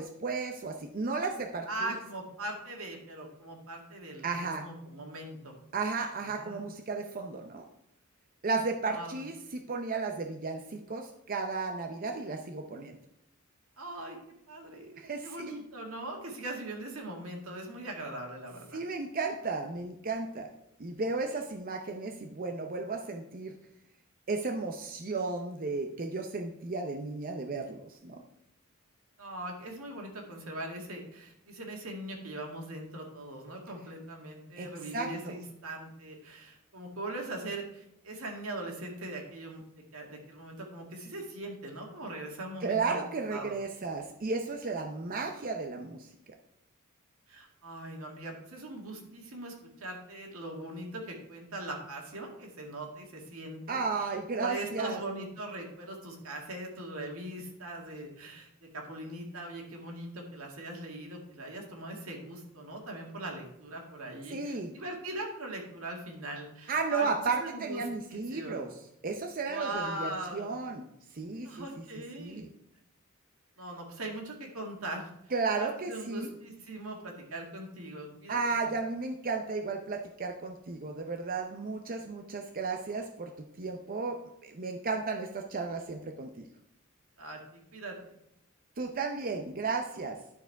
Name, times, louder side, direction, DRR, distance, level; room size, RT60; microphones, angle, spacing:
voice 1, 0.0-1.9 4.2-4.7 5.7-7.6 8.4-13.0 15.0-15.5 18.7-20.5 20.8-23.5 24.3-28.2 34.6-34.7 34.9-35.3 42.6-46.1 53.7-55.0 64.3-64.7 66.7-68.7 69.0-70.9 71.1-71.7 72.2-72.5 75.3-76.3 78.3-83.3 83.6-86.5 88.8-90.2, right 4 dB, 40° right, 3 dB, 0.6 m, -34 dB
voice 2, 1.7-5.5 6.3-6.6 8.8-9.2 13.8-14.2 14.5-18.8 29.2-39.6 39.9-43.0 43.3-43.5 47.3-67.1 67.4-67.8 68.1-68.6 69.5-70.5 71.4-72.5 73.6-75.1 75.6-78.7 87.2-88.0, right 1 dB, 80° right, 1 dB, 2.0 m, -41 dB
11.5 x 4.7 x 4.7 m, 0.78 s
head